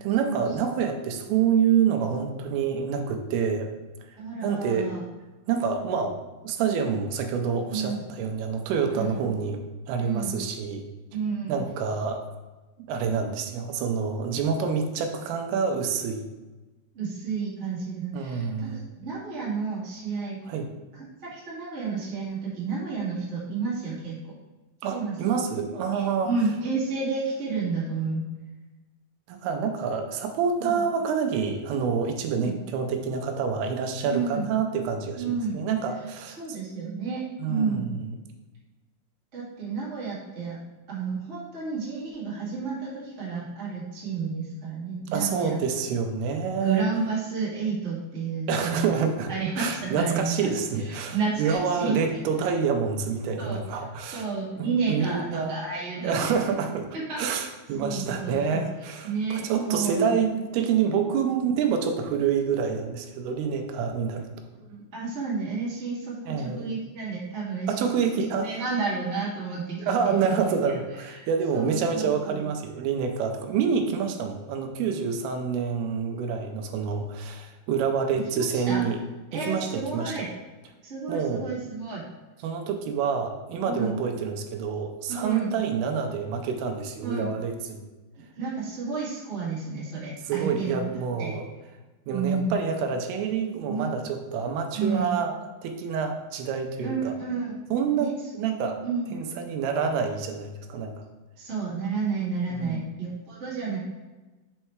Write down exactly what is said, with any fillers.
でもなんか、名古屋ってそういうのが本当になくて、あなんで、ら、なんかまあ、スタジアムも先ほどおっしゃっうん。たように、あの、トヨタの方にありますうん。し、うなんん。か、あれなんですよ。その、地元密着感が薄い。薄い感じですね。うただ、ん。名古屋の試合、はい。川崎と名古屋の試合の時、名古屋の人いますよ、結構。来てあ、ます。いますえ、うああん、遠征で来てるんだと思う。ー、だからなんか、サポーターうん。はかなり、あの、一部熱狂的な方はいらっしゃるかうん。なっていう感じがしますね。うん。なんか、そうですよね。ううん。ん。だって名古屋って、あの、本当に J リーグ始まった時からあるチームですからね。あ、そう名古屋ですよグランね。パスエイトっていうのがありましたからね。懐かしいですね。懐浦か和レッしい。ドダイヤモンドみたいな、そう、なんか、そう、リネカーとか、みんな ああいうのが。いまそうしたそう。ね。ね、ちょっと世もう、代的に僕でもちょっと古いぐらいなんですけど、リネカーになると。あ、そうなんだ。えー新卒え直え、撃なんで、多分あ、直撃、説明あ、なんだろうなと思って聞いあ、なるてたほど、なるほど。んですけど。いや、でもめちゃめちゃわそうそう。かりますよ。リネカーとか。見に行きましたもん。あの、きゅうじゅうさんねんぐらいのその、浦和レッズ行きました戦に行きえー、ました、行きすごい。ました。すごい、すごい、もう、すごい。その時は、今でもうん、覚えてるんですけど、うさんん。対ななで負けたんですよ、浦和うん。レッズに。なんかすごいスコアですね、それ。すごい、いや、相手にとって。もう、でもね、やっぱうん。りだから J リーグもまだちょっとアマチュうん。ア的な時代というか、うんうん。そんな、ね、すなんか、うん。点差にならないじゃないですか、なんか。そう、ならないならない。うん。よっぽどじゃない。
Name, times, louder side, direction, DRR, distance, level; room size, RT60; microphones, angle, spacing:
voice 1, 0.0-3.7 4.4-4.9 5.5-6.1 6.4-10.8 11.5-12.2 12.9-16.3 18.1-18.8 20.5-20.7 24.8-26.3 29.3-35.2 35.5-36.4 37.4-38.1 45.1-46.8 48.5-49.3 49.6-54.2 54.6-55.6 56.0-56.9 57.2-64.3 66.3-66.7 67.7-68.5 69.8-79.0 79.3-80.1 81.1-81.5 82.4-87.8 90.3-91.4 92.1-95.3 95.6-97.1 97.7-98.1 98.4-98.8 99.1-100.9 102.5-102.9, right 6 dB, 85° right, 5 dB, 2.7 m, -27 dB
voice 2, 4.2-5.0 7.7-8.0 8.9-9.2 10.0-10.3 11.1-11.6 16.9-20.4 20.9-24.4 24.9-25.3 25.9-28.3 30.7-30.8 32.2-32.5 34.0-34.5 35.1-35.6 36.4-37.9 39.3-40.6 40.9-45.6 46.6-52.0 53.4-53.6 54.0-56.3 56.9-57.2 57.8-58.6 59.0-60.1 64.7-67.7 68.1-70.7 71.0-71.2 71.5-72.4 78.3-78.8 79.3-80.3 80.8-82.1 83.6-83.9 85.1-85.5 87.0-87.3 88.3-90.9 91.2-91.4 92.1-92.5 93.6-93.9 94.7-95.1 96.8-97.6 97.9-98.1 98.8-99.2 101.4-103.8, right 4 dB, 30° right, -7 dB, 1.2 m, -31 dB
5.6 x 4.4 x 4.5 m, 1.2 s
omnidirectional pair, 4.5 m